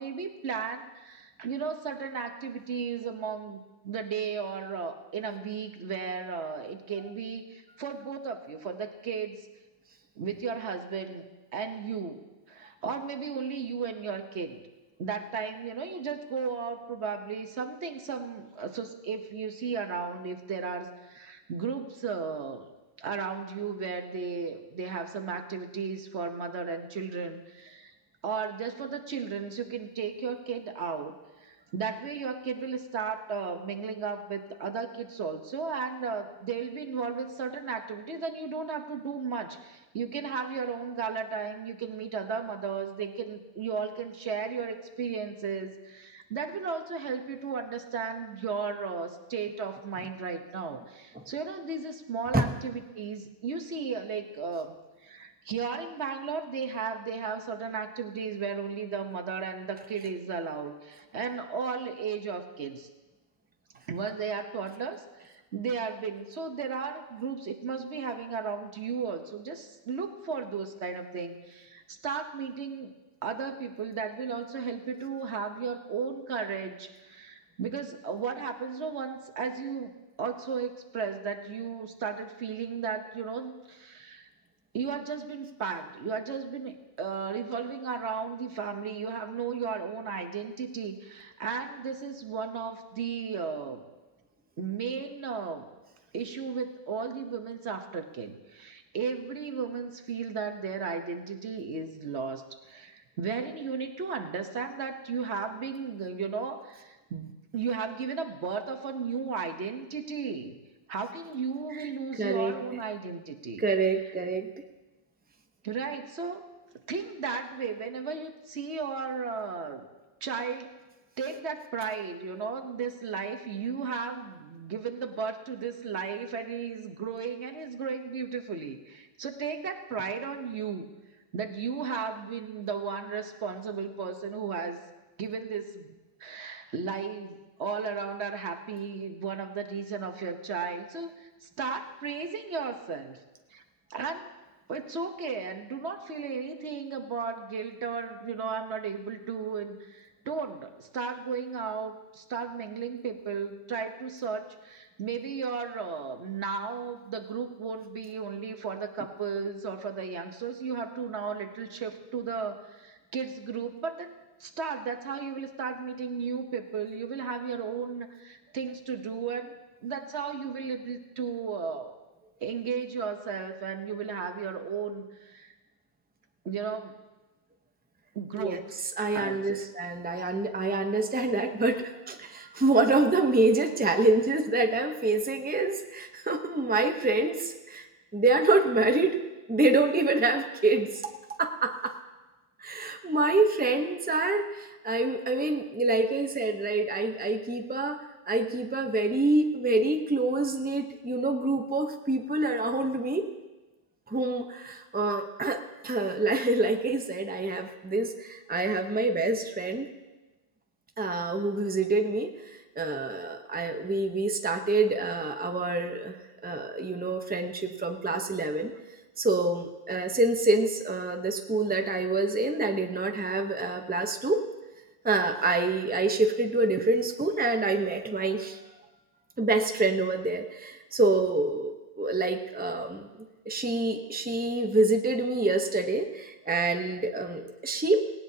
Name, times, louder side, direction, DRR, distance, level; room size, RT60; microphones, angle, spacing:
voice 1, 0.0-9.5 10.2-11.3 11.5-14.6 15.0-22.7 23.0-27.9 28.2-31.1 31.4-54.8 55.0-62.9 63.9-72.9 73.2-79.9 80.2-84.3 84.7-93.8 94.6-95.7 96.1-110.5 110.9-113.6 113.9-114.1 115.6-116.4 116.9-119.8 120.2-120.8 121.2-130.9 131.3-134.8 135.2-143.2 143.5-143.6 143.9-144.3 144.7-169.6 169.8-171.9 172.4-175.5 176.4-177.0 178.1-178.6 179.1-179.6, right 6 dB, 80° right, 6 dB, 1.3 m, -35 dB
voice 2, 112.2-112.5 113.6-114.5 178.4-178.6 179.0-189.2 189.5-191.0 191.4-191.9 192.6-203.3 204.1-209.9 211.0-216.2 216.4-218.7 219.2-224.4 225.0-228.6 229.4-233.1 233.5-238.0, right 2 dB, 10° right, 5 dB, 0.8 m, -26 dB
18.0 x 18.0 x 2.8 m, 1.2 s
omnidirectional pair, 1.1 m